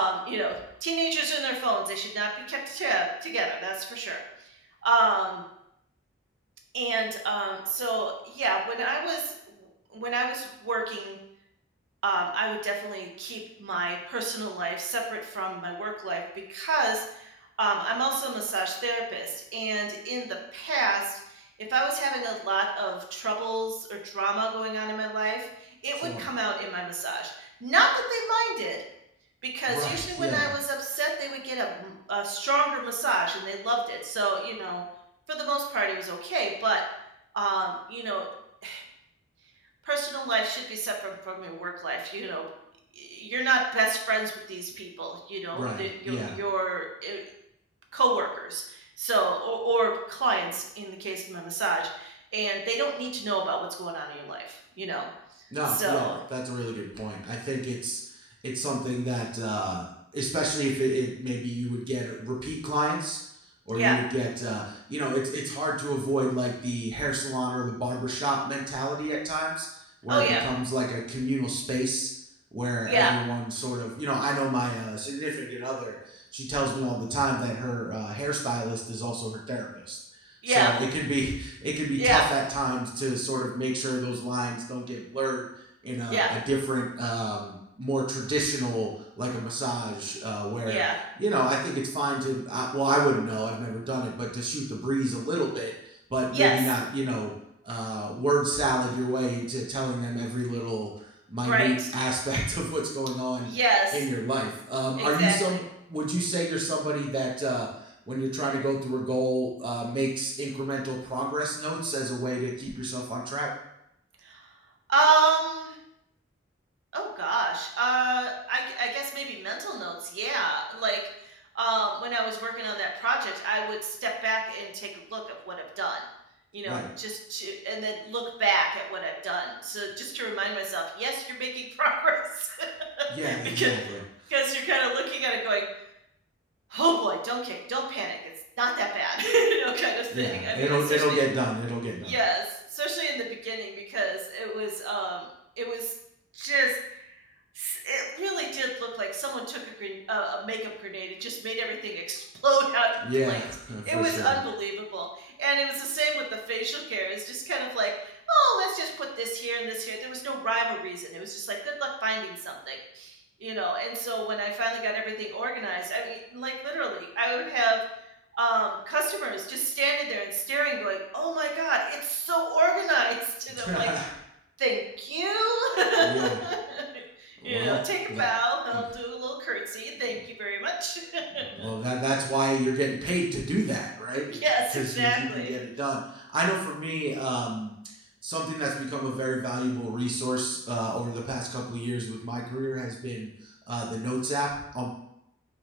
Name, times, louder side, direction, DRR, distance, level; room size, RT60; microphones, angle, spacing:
voice 1, 0.0-4.2 4.8-5.4 6.7-9.3 9.6-11.2 12.0-16.2 16.5-17.3 17.6-28.8 29.4-34.8 35.3-36.8 37.3-38.3 38.6-38.8 39.9-42.5 43.0-47.2 47.9-55.1 55.8-56.2 63.7-64.0 70.1-70.4 72.9-73.1 80.4-80.7 82.0-82.2 86.1-86.3 90.7-91.0 96.3-96.6 101.4-101.9 103.5-104.0 105.0-105.6 114.3-114.4 114.9-115.8 116.9-121.0 121.3-126.0 126.5-133.9 134.3-135.6 136.7-138.2 138.6-141.2 142.0-142.4 142.7-145.3 145.6-145.9 146.3-147.1 147.6-152.9 153.2-153.5 153.8-163.1 163.4-167.8 168.3-173.9 174.6-181.7 184.4-185.5, right 3 dB, 80° right, 2 dB, 0.6 m, -28 dB
voice 2, 25.9-26.2 29.7-30.5 45.5-46.4 55.5-59.9 60.1-63.2 63.7-69.7 70.0-72.1 72.5-85.5 85.8-90.8 91.2-97.3 97.6-103.5 103.9-105.6 105.9-113.5 126.7-126.9 133.1-134.3 140.1-142.1 153.0-154.3 173.6-174.1 176.0-176.4 177.4-177.8 178.1-178.2 178.7-178.8 181.5-184.4 184.7-187.7 188.2-194.9, right 1 dB, 25° right, -1 dB, 0.6 m, -29 dB
3.0 x 3.0 x 3.8 m, 0.77 s
head